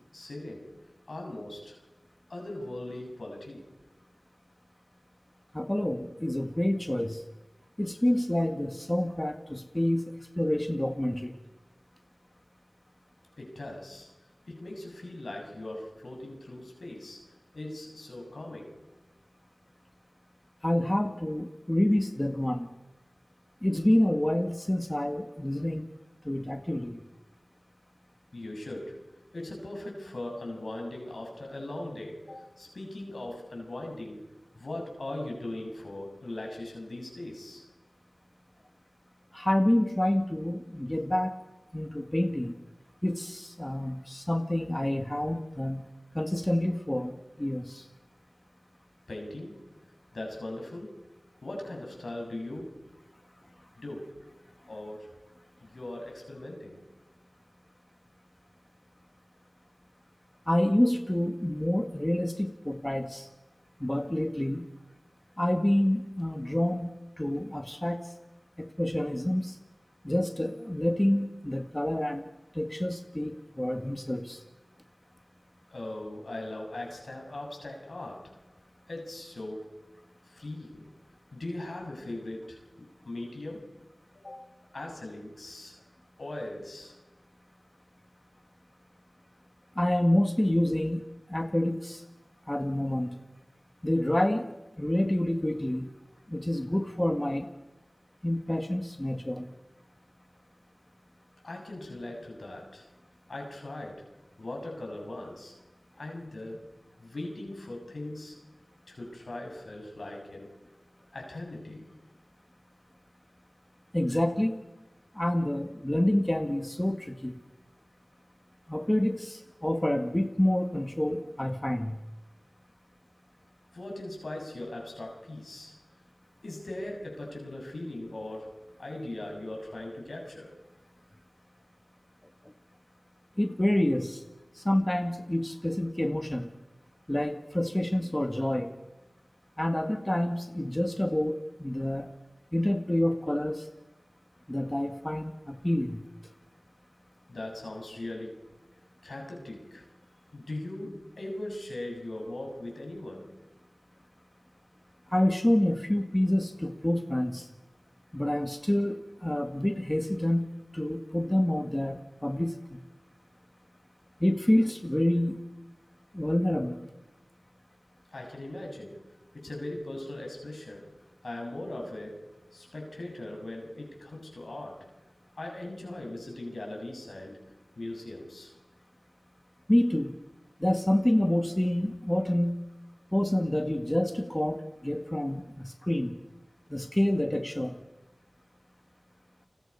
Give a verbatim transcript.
serene, almost otherworldly quality. Apollo is a great choice. It feels like the soundtrack to space exploration documentary. It does. It makes you feel like you are floating through space. It's so calming. I'll have to revisit that one. It's been a while since I was listening to it actively. You should. It's a perfect for unwinding after a long day. Speaking of unwinding, what are you doing for relaxation these days? I've been trying to get back into painting. It's um, something I have done consistently for years. Painting? That's wonderful. What kind of style do you do? Or you are experimenting? I used to more realistic portraits, but lately I've been uh, drawn to abstract expressionisms, just uh, letting the color and texture speak for themselves. Oh, I love abstract abstract art. It's so free. Do you have a favorite medium? Acrylics, oils. I am mostly using acrylics at the moment. They dry relatively quickly, which is good for my impatient nature. I can relate to that. I tried watercolor once, and the waiting for things to dry felt like an eternity. Exactly, and the blending can be so tricky. Acrylics offer a bit more control, I find. What inspires your abstract piece? Is there a particular feeling or idea you are trying to capture? It varies. Sometimes it's specific emotion, like frustrations or joy, and other times it's just about the interplay of colors that I find appealing. That sounds really cathartic. Do you ever share your work with anyone? I've shown a few pieces to close friends, but I'm still a bit hesitant to put them out there publicly. It feels very vulnerable. I can imagine. It's a very personal expression. I am more of a spectator when it comes to art. I enjoy visiting galleries and museums. Me too. There's something about seeing art in person that you just can't get from a screen. The scale, the texture.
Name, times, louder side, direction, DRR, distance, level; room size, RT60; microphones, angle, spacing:
voice 1, 0.1-0.7 1.1-1.8 2.3-3.6 13.4-14.1 14.5-17.2 17.5-18.8 28.3-29.0 29.3-37.6 49.1-49.6 50.1-51.0 51.4-52.8 53.8-54.1 54.7-55.2 55.6-56.8 75.7-78.3 78.9-79.7 80.2-80.9 81.3-83.7 84.1-84.5 84.7-85.8 86.2-86.9 101.4-102.9 103.3-104.1 104.4-105.5 106.0-106.7 107.0-108.4 108.9-110.5 111.1-112.0 123.7-125.7 126.4-130.5 147.3-148.4 149.0-149.8 150.3-153.3 168.1-169.0 169.3-170.9 171.2-172.2 172.5-174.9 175.4-177.4 177.8-178.5, left 1 dB, 90° left, 1 dB, 6.5 m, -39 dB
voice 2, 5.5-7.2 7.8-11.3 20.6-22.7 23.6-25.9 26.2-27.0 39.3-41.4 41.7-42.6 43.0-45.9 46.1-47.9 60.5-63.3 63.8-64.7 65.4-68.0 68.6-69.6 70.0-72.3 72.5-74.4 89.7-91.0 91.3-92.0 92.5-93.2 93.8-95.9 96.3-97.5 98.2-99.5 113.9-114.6 115.1-117.4 118.7-122.0 133.4-134.2 134.6-136.5 137.1-138.7 139.6-142.1 142.5-143.7 144.5-146.0 155.1-157.5 158.1-162.8 164.2-165.4 166.1-166.9 179.7-180.1 180.6-182.5 183.1-186.1 186.7-187.8, left 1 dB, 20° left, 6 dB, 1.6 m, -28 dB
29.5 x 21.0 x 5.4 m, 1.1 s
wide cardioid pair, 50°, 0 cm